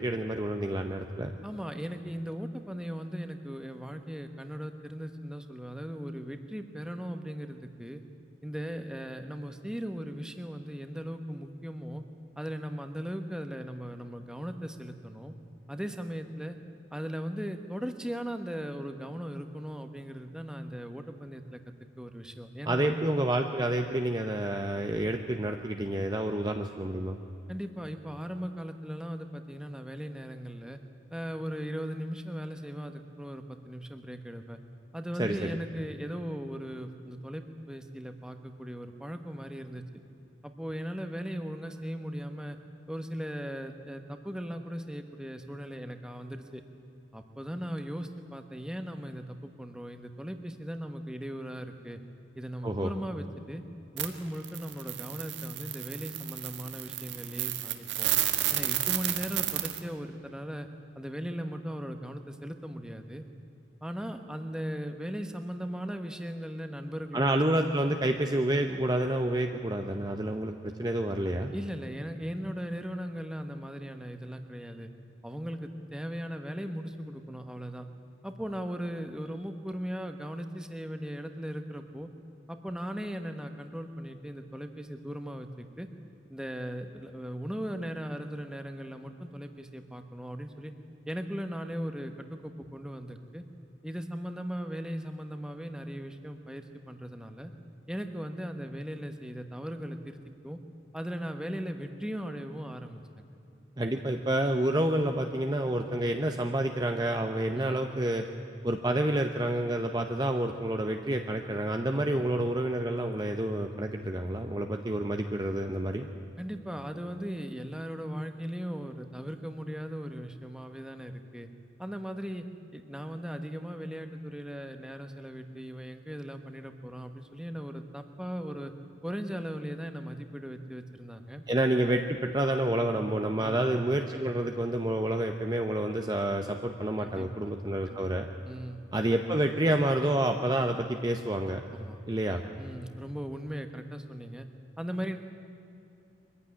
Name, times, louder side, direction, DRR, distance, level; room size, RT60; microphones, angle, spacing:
voice 1, 0.0-1.3 22.6-27.2 35.2-35.5 52.6-52.9 67.1-71.5 103.8-108.3 108.6-116.1 131.5-138.3 138.9-141.6 142.1-142.4, right 1 dB, 20° right, 4 dB, 0.8 m, -29 dB
voice 2, 1.4-8.0 8.4-12.0 12.4-15.3 15.7-16.6 16.9-21.6 22.0-22.9 27.5-30.8 31.1-34.6 34.9-40.0 40.4-42.6 42.9-46.6 47.1-52.0 52.4-53.6 53.9-58.1 58.5-60.7 60.9-63.2 63.8-67.6 71.5-74.9 75.2-77.9 78.2-82.1 82.5-85.9 86.3-90.7 91.1-93.4 93.8-97.5 97.9-100.6 100.9-103.0 107.5-107.9 111.9-112.2 116.4-121.5 121.8-122.4 122.7-128.7 129.0-131.4 133.4-133.8 137.0-137.5 137.9-138.1 138.4-138.8 141.7-142.0 142.6-144.5 144.8-145.2, equal, 5° right, 6 dB, 1.2 m, -38 dB
sound 1, 54.0-54.1 54.3-59.8, right 12 dB, 85° right, 1.7 m, -31 dB
24.0 x 15.5 x 10.0 m, 2.8 s
head